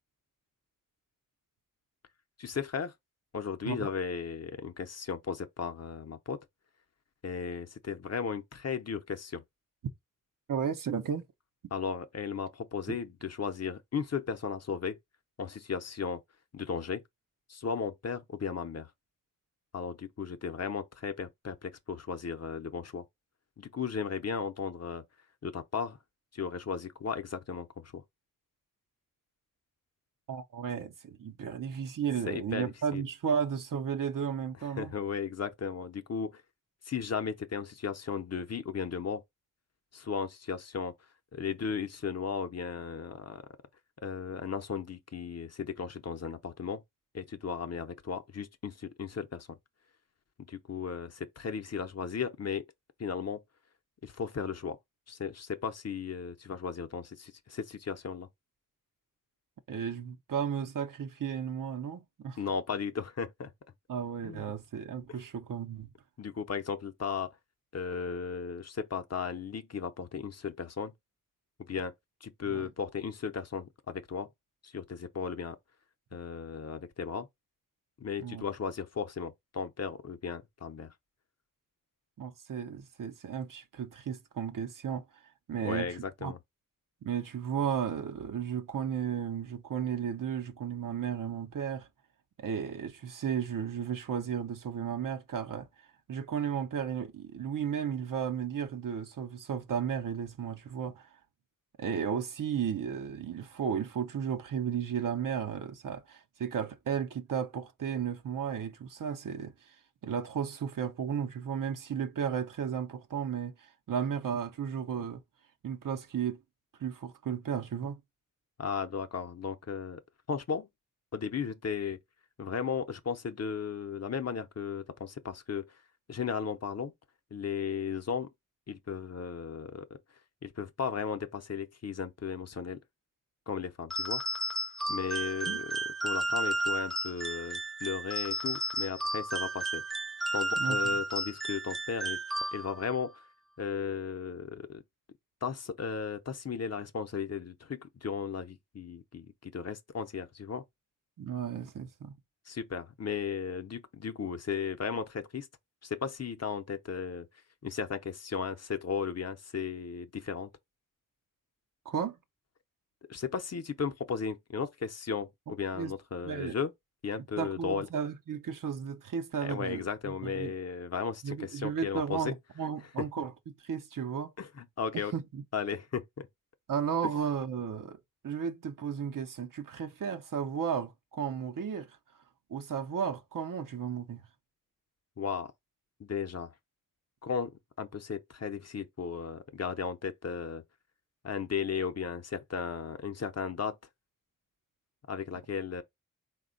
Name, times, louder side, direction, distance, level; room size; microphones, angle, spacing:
voice 1, 2.4-2.9 3.3-6.4 7.2-9.4 11.7-15.0 15.4-16.2 16.5-17.0 17.5-18.9 19.7-23.0 23.6-25.0 25.4-26.0 26.3-28.0 32.3-33.0 34.8-36.4 36.9-39.2 39.9-40.9 41.3-43.4 44.0-46.8 47.1-49.5 50.5-52.6 53.0-53.4 54.0-54.8 55.1-58.3 62.4-63.5 64.2-64.4 66.2-67.4 67.7-70.9 71.6-71.9 72.2-74.3 74.6-75.6 76.1-77.3 78.0-80.9 85.6-86.4 118.6-120.0 120.3-120.7 121.1-122.0 122.4-125.7 126.1-126.9 127.3-128.3 128.7-129.9 130.4-132.8 133.5-134.2 134.9-135.7 136.0-139.8 140.3-142.2 142.5-143.2 143.6-144.8 145.4-150.6 152.5-155.5 155.8-157.3 157.6-160.5 163.1-166.7 167.0-167.9 169.4-172.3 174.4-175.1 175.5-176.3 185.2-185.5 186.0-186.5 187.2-187.5 187.8-190.6 191.2-193.8 195.1-195.8, left 6 dB, 50° left, 0.6 m, -35 dB
voice 2, 10.5-11.2 12.9-13.0 30.3-34.9 59.7-62.4 63.9-65.9 72.5-72.7 78.2-78.4 82.2-85.0 85.5-86.3 87.0-91.9 92.4-95.7 96.1-101.1 101.8-109.7 110.0-115.2 115.6-116.4 116.8-118.0 135.5-135.6 140.6-141.0 151.2-152.1 161.9-162.2 165.5-165.9 166.2-166.5 167.4-170.5 171.2-174.3 174.9-175.4 176.7-178.0 178.2-182.0 182.5-184.2, right 7 dB, 85° right, 0.6 m, -34 dB
sound 1, 133.9-142.9, right 1 dB, ahead, 0.5 m, -33 dB
4.1 x 2.2 x 3.8 m
cardioid pair, 45°, 32 cm